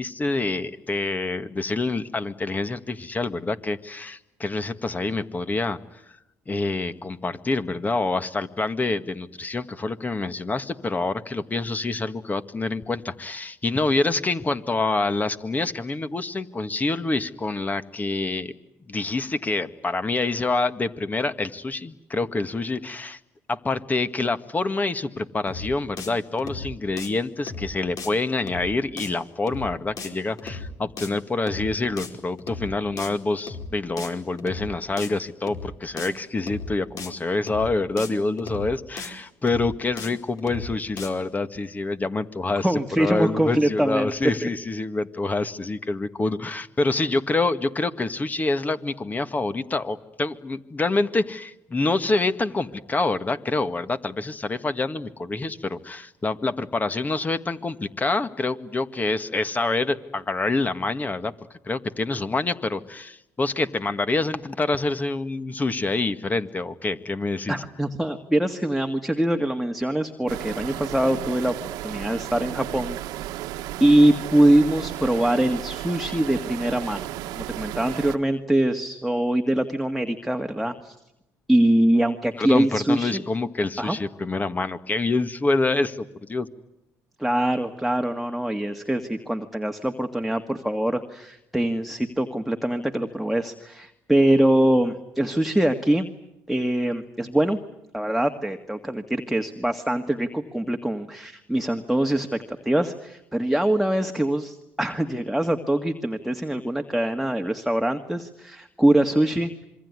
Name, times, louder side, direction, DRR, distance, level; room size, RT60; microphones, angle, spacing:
voice 1, 0.0-5.8 6.5-18.5 18.9-23.2 23.5-42.7 43.0-61.3 61.6-67.6 82.4-86.5, left 3 dB, 25° left, 11 dB, 1.8 m, -26 dB
sound 1, 25.5-25.7 26.0-26.1 26.4-26.7 27.0-27.1 27.5-27.7 28.0-28.1 28.4-28.7 29.0-29.1 29.5-29.7 30.0-30.1 30.4-30.7 31.0-31.1 31.5-31.7 32.0-32.1 32.4-32.7 33.0-33.1 33.5-33.7 34.0-34.1 34.4-34.7 35.0-35.1 35.5-35.7 36.0-36.1 36.4-36.7 37.0-37.1 37.5-37.7 38.0-38.1 38.4-38.7 39.0-39.1 39.5-39.7 40.0-40.1 40.4-40.7 41.0-41.1, left 4 dB, 60° left, 4.7 m, -35 dB
voice 2, 42.6-44.1 44.4-44.5 67.5-73.0 73.8-81.0 81.5-83.2 83.8-84.0 87.2-96.1 96.5-97.6 97.9-109.7, right 1 dB, ahead, 5 dB, 1.9 m, -23 dB
sound 2, 70.3-78.2, right 14 dB, 80° right, 1.5 m, -34 dB
26.5 x 23.5 x 9.7 m, 0.87 s
supercardioid pair, 75°, 7 cm